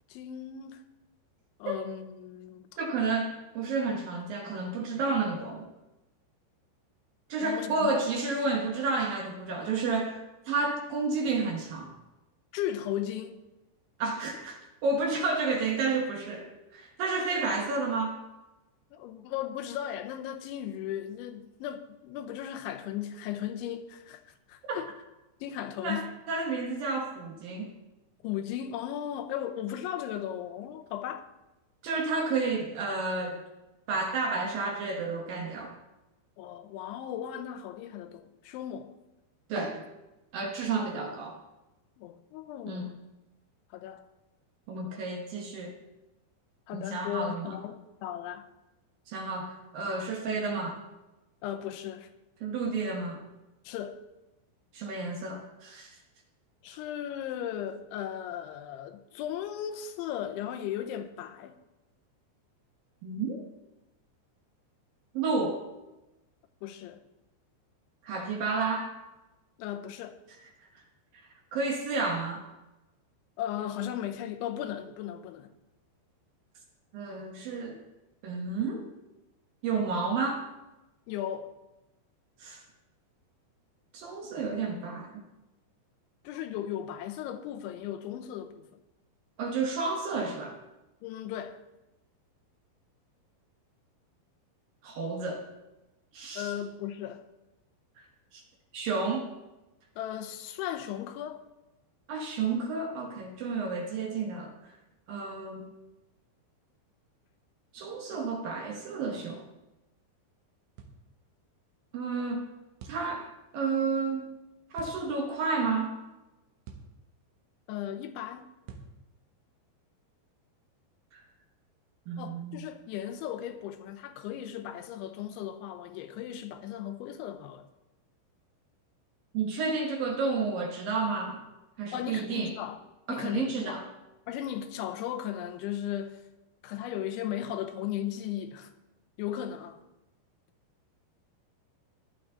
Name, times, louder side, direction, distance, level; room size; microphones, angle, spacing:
voice 1, 0.1-0.8 1.6-2.7 7.4-7.9 12.5-13.4 18.9-24.2 24.5-24.9 25.4-26.1 28.2-31.3 36.4-38.9 42.0-43.0 43.7-44.0 46.7-48.5 50.3-50.4 51.4-52.1 53.6-54.0 56.6-61.5 66.6-67.0 69.6-70.2 73.4-75.5 81.1-81.5 86.2-88.7 91.0-91.6 96.3-97.2 100.0-101.4 117.7-118.5 122.2-127.7 131.9-132.8 133.1-133.8 134.3-136.2 136.6-138.7 139.2-139.8, left 10 dB, 85° left, 3.2 m, -36 dB
voice 2, 2.8-5.7 7.3-11.9 14.0-18.2 24.6-24.8 25.8-27.7 31.8-33.4 33.9-35.7 39.5-39.9 40.3-41.4 42.7-42.9 44.7-45.7 46.7-47.6 49.1-50.8 52.4-53.2 54.7-56.0 63.0-63.4 65.1-65.6 68.0-68.9 70.7-70.8 71.5-72.4 76.9-77.8 78.2-78.9 79.6-80.4 82.4-82.6 83.9-85.2 89.4-90.5 94.8-95.4 96.1-96.5 98.3-98.4 98.7-99.3 102.1-104.7 105.1-105.7 107.7-109.4 111.9-112.4 112.8-113.3 113.5-114.3 114.7-115.9 121.1-121.2 122.1-122.7 129.3-131.4 131.8-132.5 133.1-133.8, right 4 dB, 65° right, 2.5 m, -31 dB
sound 1, 110.8-111.0 112.8-113.1 114.8-115.0 116.7-116.9 118.7-119.0, right 6 dB, 90° right, 3.7 m, -45 dB
15.0 x 12.0 x 3.8 m
omnidirectional pair, 5.3 m